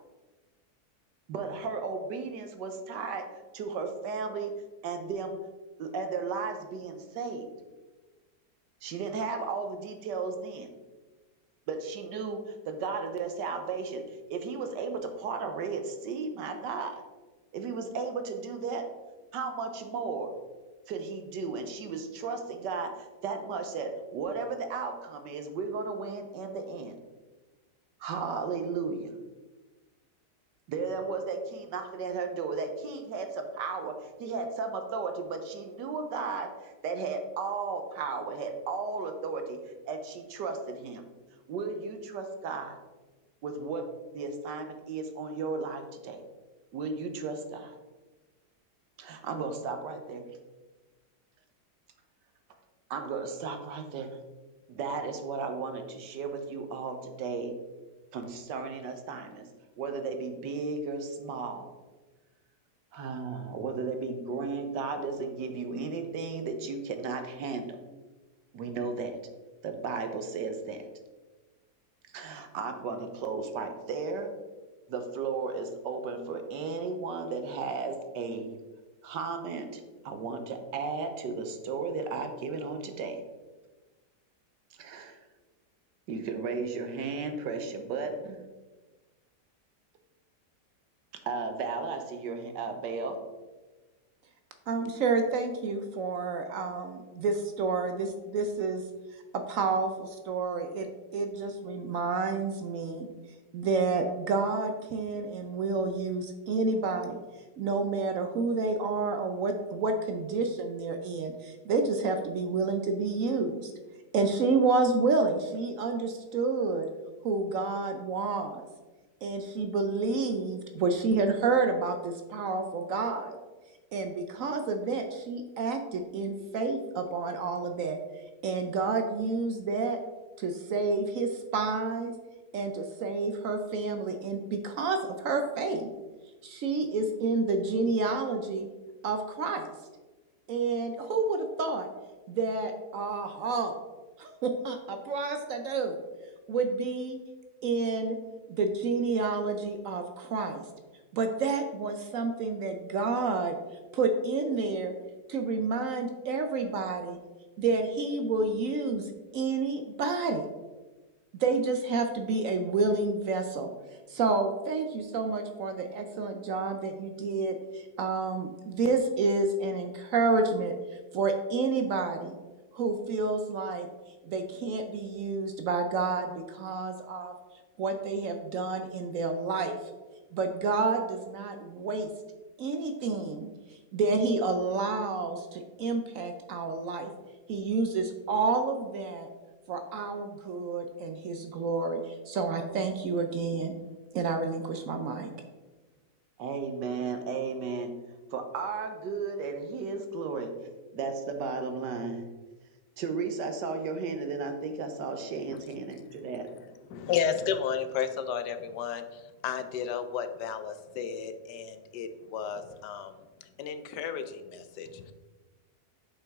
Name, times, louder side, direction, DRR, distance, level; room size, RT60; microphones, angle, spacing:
voice 1, 1.3-3.3 3.5-4.6 4.8-5.4 5.8-7.5 8.8-10.7 11.7-14.0 14.3-17.0 17.5-18.9 19.3-20.3 20.9-26.9 28.0-29.1 30.7-39.6 39.9-41.0 41.5-42.8 43.4-43.9 44.1-46.2 46.7-47.8 49.0-50.3 52.9-54.2 54.7-57.6 58.1-59.5 59.8-61.7 62.9-67.7 68.5-69.2 69.6-70.8 72.1-74.3 74.9-78.6 79.0-83.2 84.8-85.2 86.1-88.4 91.2-93.2 196.4-197.9 198.3-200.5 200.9-202.2 203.0-206.5, right 4 dB, 90° right, 7 dB, 1.4 m, -34 dB
voice 2, 94.7-98.8 99.5-103.1 103.5-107.2 107.6-113.7 114.1-116.9 117.2-118.7 119.2-123.4 123.9-128.0 128.4-130.0 130.4-132.1 132.5-135.9 136.4-138.7 139.0-139.7 140.5-141.9 142.3-143.7 144.2-146.0 146.5-147.2 147.6-148.2 148.5-150.6 151.1-153.6 153.9-154.9 155.3-157.2 157.6-160.5 161.4-163.7 164.1-170.7 171.1-172.4 172.7-173.9 174.3-177.3 177.8-179.8 180.3-182.1 182.6-183.5 183.9-187.1 187.5-189.3 189.7-193.7 194.1-195.3, right 4 dB, 70° right, 6 dB, 0.8 m, -29 dB
voice 3, 206.9-213.2 213.6-215.1, left 7 dB, 80° left, 10 dB, 1.2 m, -33 dB
6.9 x 5.7 x 3.5 m, 1.2 s
omnidirectional pair, 1.8 m